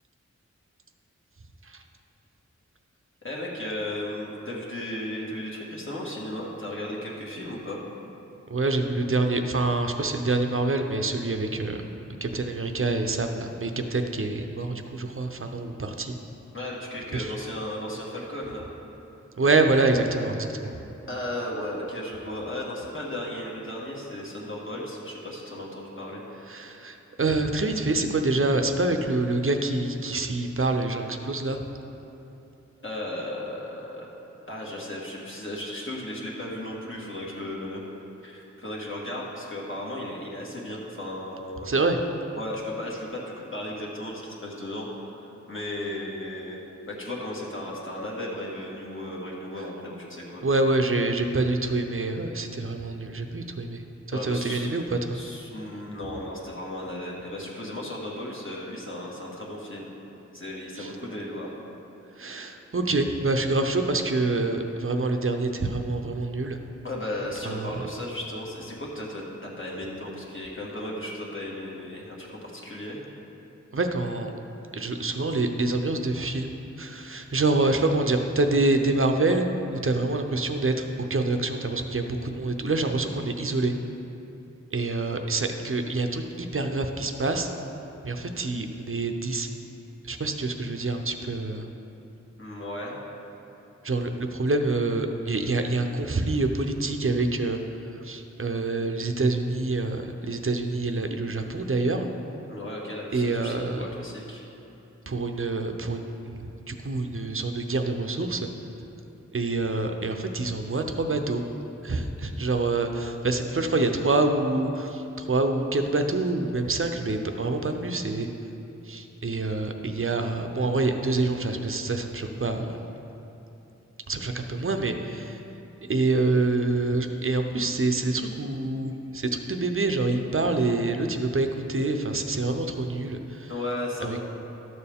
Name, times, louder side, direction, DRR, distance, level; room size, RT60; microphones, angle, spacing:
voice 1, 3.2-7.8 16.5-18.7 21.1-26.2 32.8-34.1 34.5-37.8 38.2-41.7 42.3-44.9 45.2-46.6 46.9-50.5 54.1-54.7 55.1-59.9 60.3-61.6 66.8-73.1 92.4-93.0 102.5-104.4 133.5-134.2, left 1 dB, 45° left, -4 dB, 1.7 m, -35 dB
voice 2, 8.5-11.8 12.2-16.1 17.1-17.3 19.4-20.7 26.5-31.6 41.6-42.0 50.4-53.8 54.1-55.2 60.8-60.9 62.2-66.6 67.4-67.8 73.7-74.3 74.7-79.5 79.8-83.7 84.7-87.5 88.0-89.5 90.0-91.7 93.8-97.6 98.0-102.1 103.1-103.8 105.1-108.5 109.3-111.4 111.8-118.3 118.9-122.8 124.1-125.4 125.9-133.5 134.0-134.2, right 2 dB, 45° right, 5 dB, 0.7 m, -26 dB
12.0 x 6.9 x 3.5 m, 3.0 s
wide cardioid pair, 70°, 29 cm